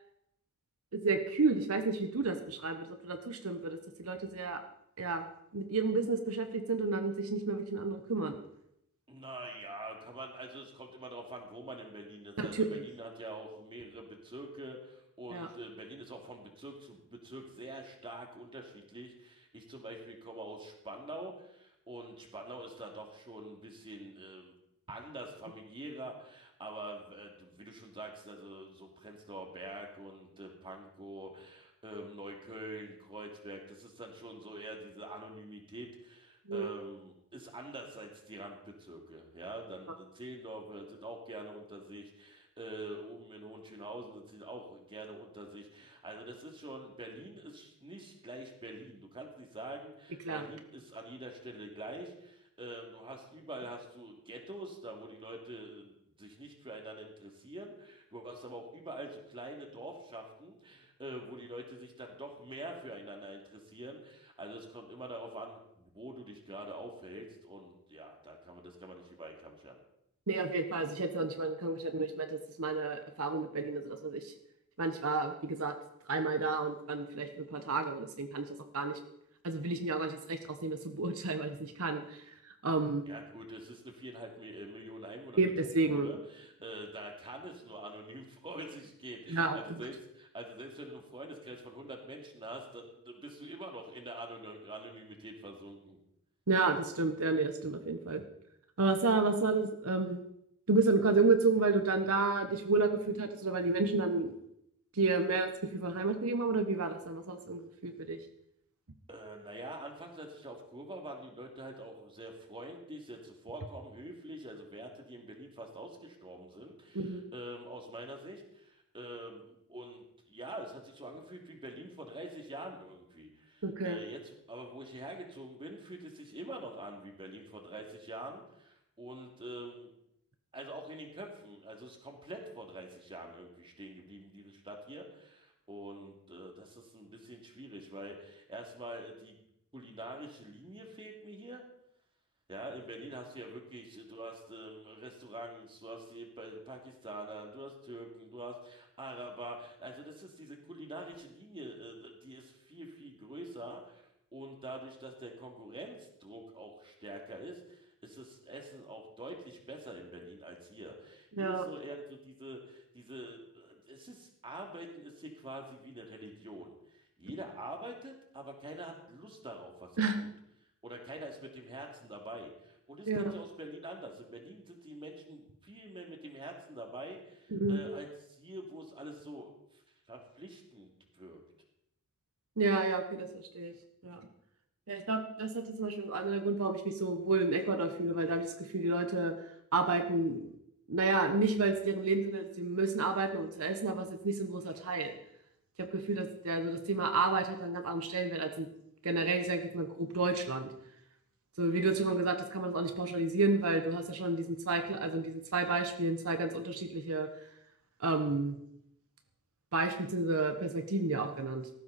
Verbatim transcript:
sehr kühl. Ich weiß nicht, wie du das beschreiben würdest, ob du dazu stimmen würdest, dass die Leute sehr ja, mit ihrem Business beschäftigt sind und dann sich nicht mehr wirklich um andere kümmern. Naja, kann man, also es kommt immer darauf an, wo man in Berlin ist. Also Berlin hat ja auch mehrere Bezirke und ja. Berlin ist auch von Bezirk zu Bezirk sehr stark unterschiedlich. Ich zum Beispiel komme aus Spandau und Spandau ist da doch schon ein bisschen äh, anders, familiärer, aber äh, wie du schon sagst, also so Prenzlauer Berg und äh, Pankow, äh, Neukölln, Kreuzberg, das ist dann schon so eher diese Anonymität, mhm. ähm, ist anders als die Randbezirke. Ja, dann ja. Zehlendorf sind auch gerne unter sich, äh, oben in Hohenschönhausen sind sie auch gerne unter sich. Also das ist schon, Berlin ist nicht gleich Berlin. Du kannst nicht sagen, Klar. Berlin ist an jeder Stelle gleich. Äh, du hast überall hast du Ghettos, da wo die Leute sich nicht füreinander interessieren. Du hast aber auch überall so kleine Dorfschaften, äh, wo die Leute sich dann doch mehr füreinander interessieren. Also es kommt immer darauf an, wo du dich gerade aufhältst und ja, da kann man, das kann man nicht über einen Kamm scheren. Nee, auf jeden Fall. Also ich hätte es auch nicht mal gestellt, nur ich meine, das ist meine Erfahrung mit Berlin, also das, was ich, ich meine, ich war, wie gesagt, dreimal da und dann vielleicht für ein paar Tage und deswegen kann ich das auch gar nicht, also will ich mir auch gar nicht das Recht rausnehmen, das zu beurteilen, weil ich es nicht kann. Um, ja gut, es ist eine viereinhalb Millionen Einwohner. Deswegen. Äh, da kann es nur anonym vor sich gehen. Ja, also, selbst, also selbst wenn du einen Freundeskreis von hundert Menschen hast, dann, dann bist du immer noch in der Anonymität versunken. Ja, das stimmt. Ja, nee, das stimmt auf jeden Fall. Aber was war, was war das? Ähm, du bist dann quasi umgezogen, weil du dann da dich wohler gefühlt hattest oder weil die Menschen dann dir mehr das Gefühl von Heimat gegeben haben? Oder wie war das dann? Was war das für ein Gefühl für dich? Äh, naja, anfangs, als ich auf Kur war, waren die Leute halt auch sehr freundlich, sehr zuvorkommend, höflich, also Werte, die in Berlin fast ausgestorben sind, mhm. ähm, aus meiner Sicht. Ähm, und ja, es hat sich so angefühlt wie Berlin vor dreißig Jahren irgendwie. Okay. Äh, jetzt, aber wo ich hierher gezogen bin, fühlt es sich immer noch an wie Berlin vor dreißig Jahren. Und äh, also auch in den Köpfen, also es ist komplett vor dreißig Jahren irgendwie stehen geblieben, diese Stadt hier. Und äh, das ist ein bisschen schwierig, weil erstmal die kulinarische Linie fehlt mir hier. Ja, in Berlin hast du ja wirklich, du hast äh, Restaurants, du hast die Pakistaner, du hast Türken, du hast Araber. Also das ist diese kulinarische Linie, äh, die ist viel, viel größer. Und dadurch, dass der Konkurrenzdruck auch stärker ist, ist das Essen auch deutlich besser in Berlin als hier. Hier ja. ist so eher so diese, diese, es ist, Arbeiten ist hier quasi wie eine Religion. Jeder arbeitet, aber keiner hat Lust darauf, was er tut. Oder keiner ist mit dem Herzen dabei. Und das ja. ist aus Berlin anders. In Berlin sind die Menschen viel mehr mit dem Herzen dabei, mhm. äh, als hier, wo es alles so verpflichtend wirkt. Ja, ja, okay, das verstehe ich. Ja. Ja, ich glaube, das ist zum Beispiel einer der Gründe, warum ich mich so wohl in Ecuador fühle, weil da habe ich das Gefühl, die Leute arbeiten, naja, nicht, weil es deren Leben ist, sie müssen arbeiten, um zu essen, aber es ist jetzt nicht so ein großer Teil. Ich habe das Gefühl, dass der, also das Thema Arbeit hat einen ganz anderen Stellenwert als in, generell, ich sage jetzt mal grob Deutschland. So wie du jetzt schon gesagt hast, kann man das auch nicht pauschalisieren, weil du hast ja schon in diesen zwei, also in diesen zwei Beispielen zwei ganz unterschiedliche ähm, Beispiele, Perspektiven ja auch genannt.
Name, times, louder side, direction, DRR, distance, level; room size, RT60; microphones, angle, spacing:
voice 1, 0.9-4.6 5.0-5.3 5.5-8.4 12.4-12.8 15.3-15.5 36.5-36.7 50.2-50.4 70.3-74.3 74.8-75.7 76.1-78.5 78.7-79.0 79.4-82.2 82.6-83.0 85.4-86.1 89.3-89.6 96.5-98.2 98.8-100.2 100.7-104.3 104.9-108.2 116.9-117.2 123.6-124.0 161.3-161.6 170.0-170.2 173.1-173.3 177.5-177.8 182.6-183.7 184.0-184.3 184.9-189.3 189.7-190.5 190.9-195.1 195.8-198.7 199.0-200.7 201.6-207.3 208.0-208.6 209.7-211.7, right 3 dB, 70° right, 7 dB, 1.1 m, -31 dB
voice 2, 9.1-24.5 24.9-69.8 83.0-85.5 85.8-96.0 109.1-129.9 130.5-139.4 139.7-141.7 142.5-170.3 170.8-179.8 180.1-181.4 201.7-202.0, right 1 dB, 25° right, 2 dB, 2.8 m, -46 dB
18.0 x 15.0 x 4.3 m, 0.76 s
head